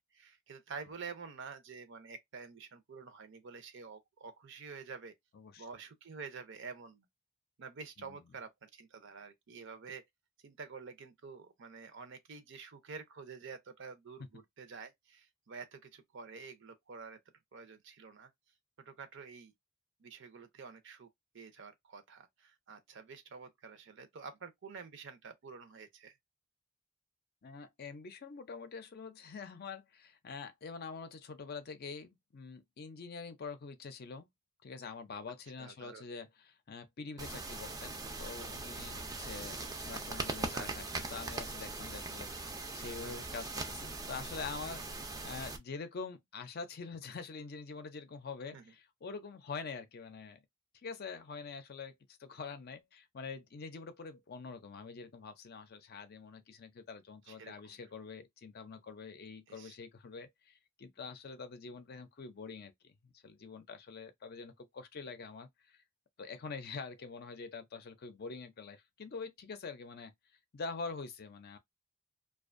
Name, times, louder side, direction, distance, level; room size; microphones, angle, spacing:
voice 1, 0.0-5.1 5.6-7.1 7.6-10.0 10.4-17.2 17.5-18.3 18.9-19.5 20.0-21.1 21.3-26.1 35.6-36.0 40.2-40.8 48.5-48.6 57.3-57.8 59.5-59.8, right 5 dB, 65° right, 0.6 m, -49 dB
voice 2, 5.3-5.7 8.0-8.2 27.4-34.3 34.6-50.4 50.8-51.9 52.2-65.8 66.2-70.1 70.5-71.6, left 4 dB, 50° left, 0.5 m, -45 dB
sound 1, 37.2-45.6, right 3 dB, 20° right, 0.4 m, -41 dB
2.5 x 2.3 x 2.5 m
head